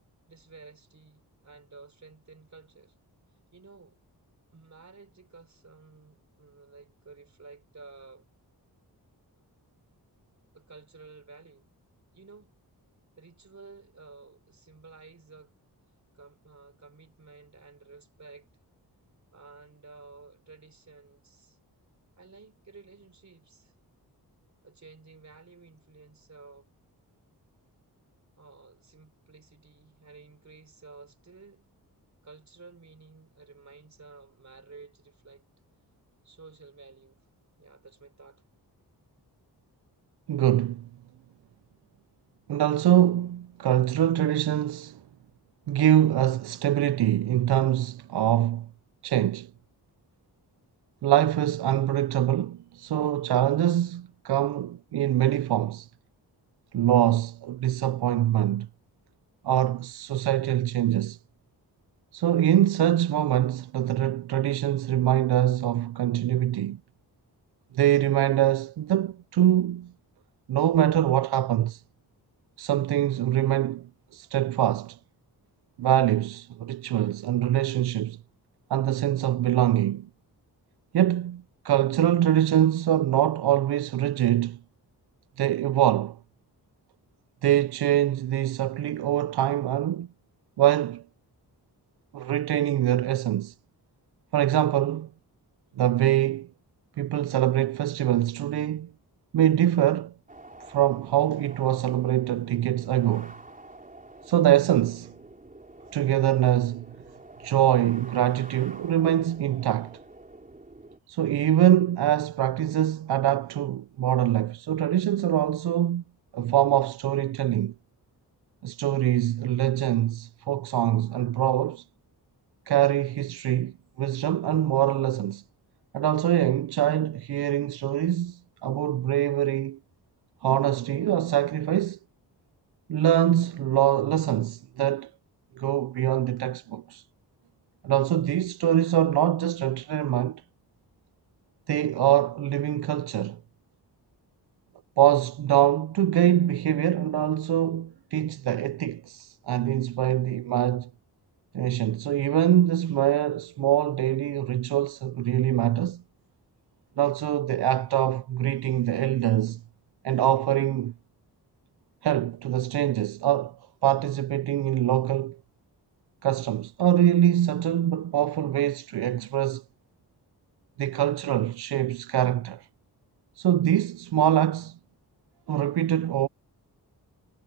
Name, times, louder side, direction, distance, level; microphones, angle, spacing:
voice 1, 0.3-2.9 3.5-4.0 4.5-8.3 10.5-11.7 12.1-12.6 13.2-15.5 16.1-18.5 19.3-21.6 22.2-23.7 24.6-26.7 28.4-31.6 32.2-35.5 36.2-37.2 37.6-38.4, right 4 dB, 45° right, 3.9 m, -52 dB
voice 2, 40.3-40.9 42.5-45.0 45.7-48.7 49.0-49.5 51.0-55.9 56.7-58.7 59.4-61.2 62.1-66.8 67.7-69.9 70.5-71.8 72.6-75.0 75.8-78.2 78.7-80.1 80.9-84.6 85.4-86.2 87.4-90.1 90.6-91.0 92.1-93.5 94.3-95.1 95.8-96.5 97.0-98.9 99.3-100.1 100.6-103.3 104.2-105.1 105.9-106.8 107.4-110.0 111.1-116.0 116.3-117.7 118.6-121.8 122.7-125.4 125.9-129.8 130.4-132.0 132.9-135.1 135.6-137.0 137.8-140.4 141.7-143.4 145.0-150.9 151.5-156.0 157.0-159.6 160.0-160.9 162.0-165.4 166.2-169.6 170.8-172.7 173.4-174.8 175.5-176.3, right 12 dB, 75° right, 0.6 m, -24 dB
sound 1, 100.3-111.0, right 2 dB, 20° right, 4.1 m, -48 dB
wide cardioid pair, 105°, 40 cm